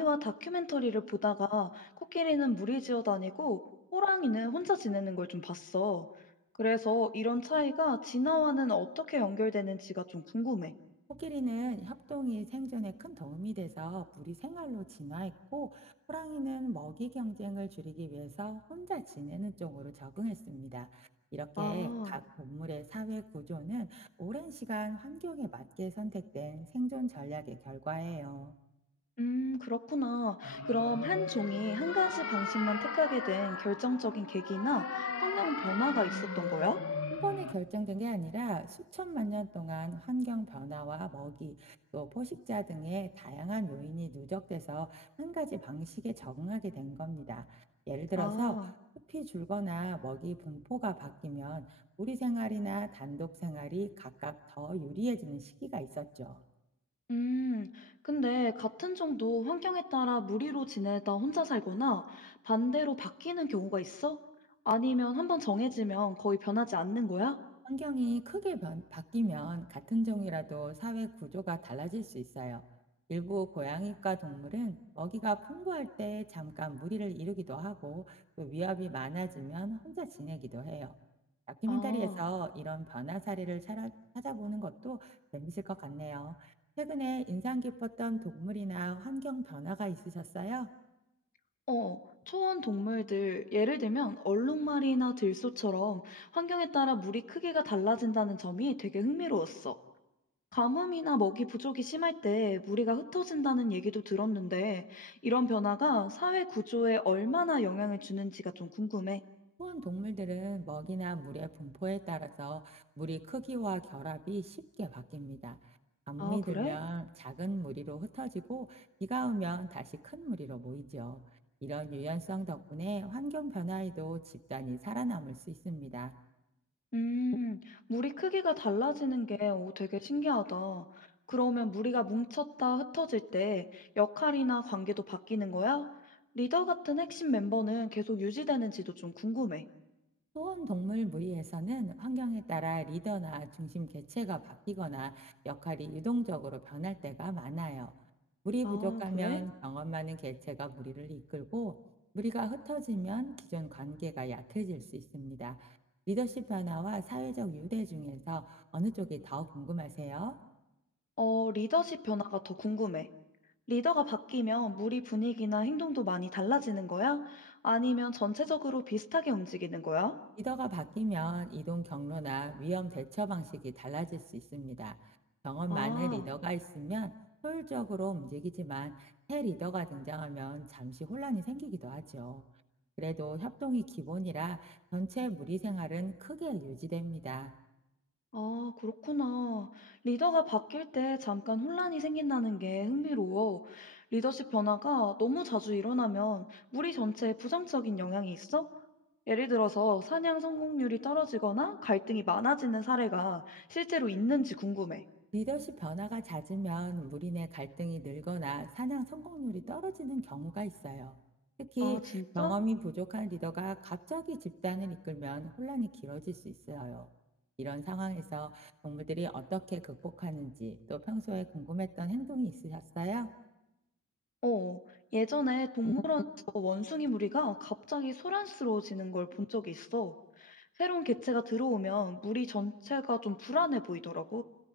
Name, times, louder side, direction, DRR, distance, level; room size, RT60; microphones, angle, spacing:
voice 1, 0.0-3.6 3.9-6.1 6.6-10.7 21.6-22.2 29.2-36.8 48.2-48.7 57.1-64.2 64.6-67.4 81.7-82.2 91.7-92.0 92.3-99.7 100.5-109.2 116.2-116.8 126.9-135.9 136.3-139.6 148.6-149.4 161.2-163.1 163.7-170.1 175.7-176.3 188.3-198.7 199.3-205.0 211.8-212.5 224.4-224.8 225.1-226.2 226.5-230.1 230.4-234.4, left 3 dB, 35° left, 10 dB, 1.2 m, -32 dB
voice 2, 11.2-28.5 37.1-48.7 49.1-56.4 67.6-72.6 73.1-80.9 81.5-90.7 109.6-115.6 116.1-121.2 121.6-126.1 140.3-147.9 148.4-151.7 152.1-155.8 156.1-160.4 170.4-175.0 175.4-177.1 177.4-182.4 183.0-187.5 205.3-211.1 211.7-217.1 217.6-223.3, right 2 dB, 30° right, 9 dB, 1.0 m, -37 dB
sound 1, 30.4-37.5, left 5 dB, 70° left, 1.1 m, -37 dB
29.5 x 17.0 x 9.4 m, 0.92 s
head